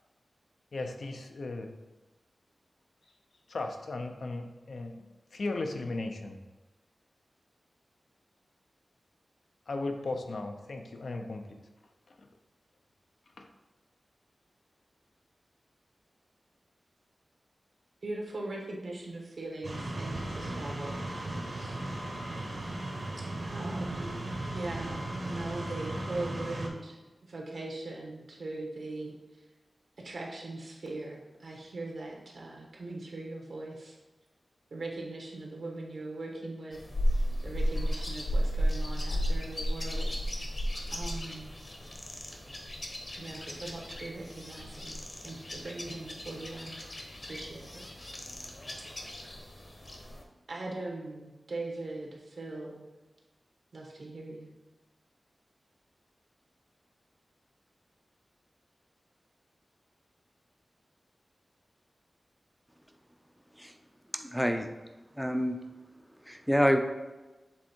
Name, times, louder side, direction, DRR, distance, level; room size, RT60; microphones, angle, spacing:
voice 1, 0.7-1.7 3.5-4.9 5.3-6.4 9.7-11.5 13.4-13.5, left 2 dB, 75° left, 4 dB, 0.7 m, -36 dB
voice 2, 18.0-21.0 21.6-21.8 23.4-29.1 30.0-34.0 34.7-36.8 37.1-40.1 40.9-41.5 43.1-46.8 47.2-47.8 50.5-52.9 53.7-54.5, right 2 dB, 75° right, -1 dB, 1.5 m, -40 dB
sound 1, 19.6-26.7, right 1 dB, 55° right, 1.2 m, -36 dB
sound 2, 36.7-50.2, equal, 40° left, 1.0 m, -34 dB
voice 3, 64.1-64.7 65.2-65.6 66.3-66.8, equal, ahead, 5 dB, 0.5 m, -27 dB
7.4 x 3.5 x 4.5 m, 1.1 s
wide cardioid pair, 95°, 0 cm